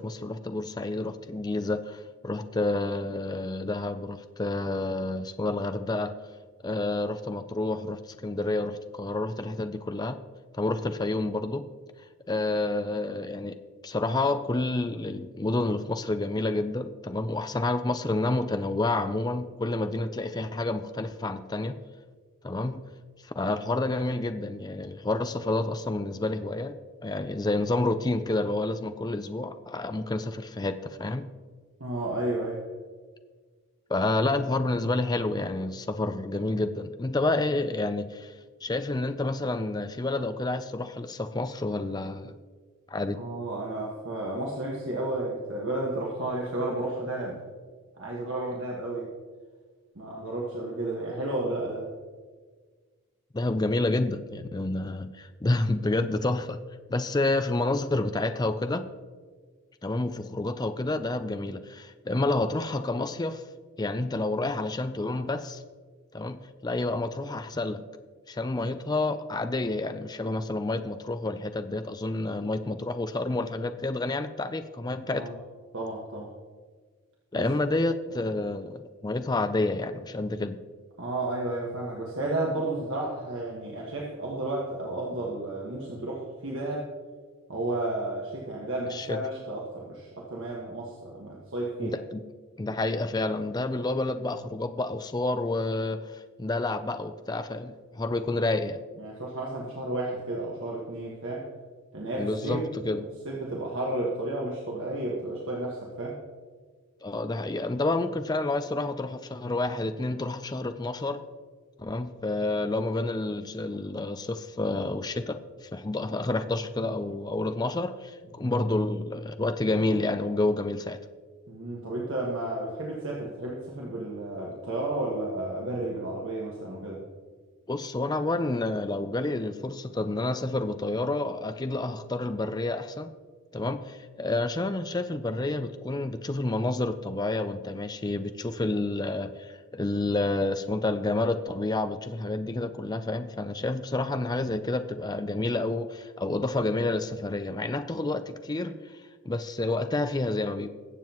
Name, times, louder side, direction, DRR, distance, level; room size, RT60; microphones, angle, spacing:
voice 1, 0.0-6.1 6.6-10.2 10.5-11.6 12.3-13.6 13.8-21.8 22.4-22.8 23.2-26.7 27.0-31.3 33.9-38.3 38.6-42.3 42.9-43.2 53.3-56.6 56.9-58.9 59.8-63.4 63.8-65.6 66.1-67.8 68.3-75.3 77.3-80.6 88.9-89.2 91.8-92.2 92.6-98.8 102.2-103.0 107.0-111.2 111.8-121.0 127.7-133.1 133.5-148.8 149.3-150.7, left 2 dB, 20° left, 9 dB, 0.4 m, -29 dB
voice 2, 31.8-32.6 43.2-47.4 47.9-49.1 49.9-51.9 75.1-75.3 75.7-76.3 77.4-77.5 78.1-78.2 81.0-86.9 87.5-92.0 98.3-98.5 99.0-101.5 101.9-103.0 103.2-106.2 118.4-118.5 121.5-127.0, right 2 dB, 60° right, -3 dB, 1.5 m, -32 dB
21.0 x 7.7 x 3.0 m, 1.5 s
head